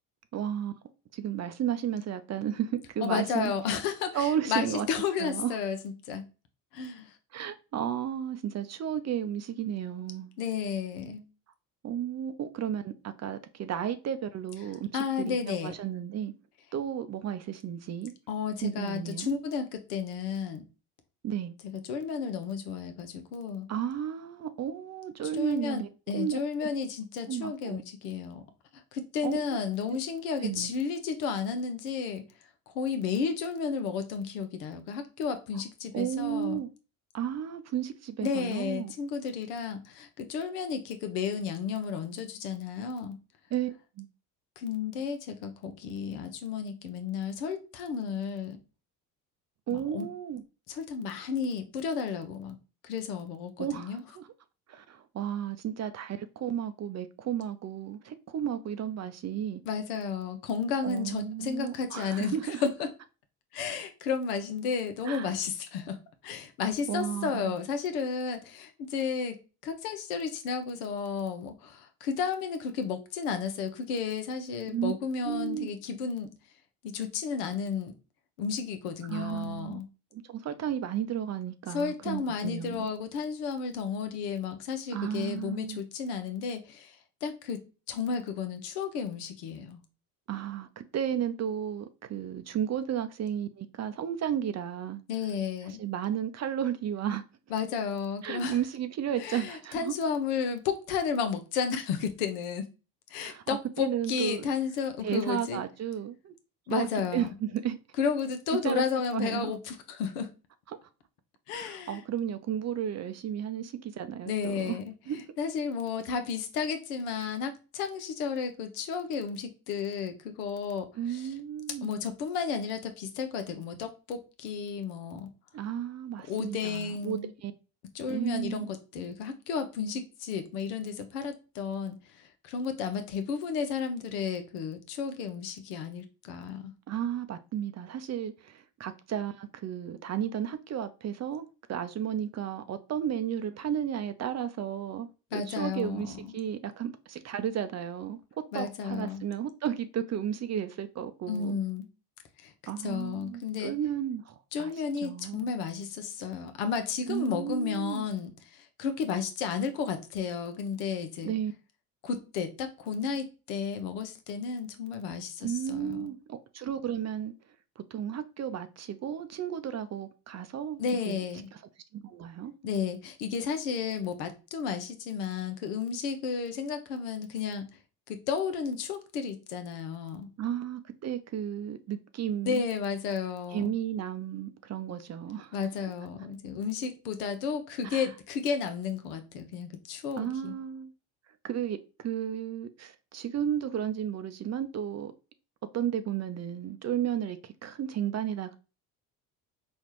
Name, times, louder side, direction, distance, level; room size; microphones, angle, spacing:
voice 1, 0.3-0.7 1.1-3.5 4.1-4.9 5.2-5.5 7.3-10.3 11.8-16.3 16.7-18.1 18.6-19.4 21.2-21.5 23.7-26.4 27.3-27.8 29.2-29.4 30.4-30.7 35.9-36.7 37.1-38.9 43.5-44.1 49.7-50.4 53.6-54.3 54.7-59.6 60.8-62.6 65.0-65.3 66.9-67.6 74.7-75.0 75.2-75.7 79.1-79.8 80.1-82.9 84.9-85.8 90.3-95.0 95.8-97.2 98.2-99.9 103.2-104.5 105.0-106.3 106.7-107.8 108.6-108.8 109.1-109.5 111.5-114.8 115.1-115.2 121.0-121.9 125.5-127.5 128.1-128.7 136.9-151.6 152.7-154.7 155.0-155.5 157.1-158.0 161.2-161.5 165.4-167.3 167.8-171.2 171.9-172.5 180.4-182.6 183.5-185.5 187.8-188.1 190.2-190.9 191.4-195.1 195.7-198.6, right 9 dB, 35° right, 0.5 m, -33 dB
voice 2, 3.0-5.8 6.0-6.2 6.7-7.1 10.4-11.2 14.9-15.7 18.3-20.6 21.6-23.7 25.3-28.4 28.7-32.2 32.7-36.6 38.2-43.2 44.6-48.6 49.7-50.1 50.7-52.6 52.8-54.0 59.7-62.9 63.5-66.0 66.2-76.3 76.8-77.9 78.4-79.9 81.7-89.8 95.1-95.8 97.5-98.6 99.2-102.6 103.1-105.6 106.7-107.3 108.0-110.3 111.5-112.0 114.2-114.8 115.4-121.3 121.8-125.3 126.3-127.3 127.9-136.7 145.3-146.4 148.5-149.2 151.3-151.9 152.4-152.5 152.8-153.7 154.5-161.3 162.0-166.1 170.8-171.5 172.6-177.7 178.1-180.3 182.5-183.7 185.5-190.5, left 6 dB, 85° left, 0.8 m, -33 dB
4.3 x 2.4 x 3.0 m
hypercardioid pair, 70°, 45 cm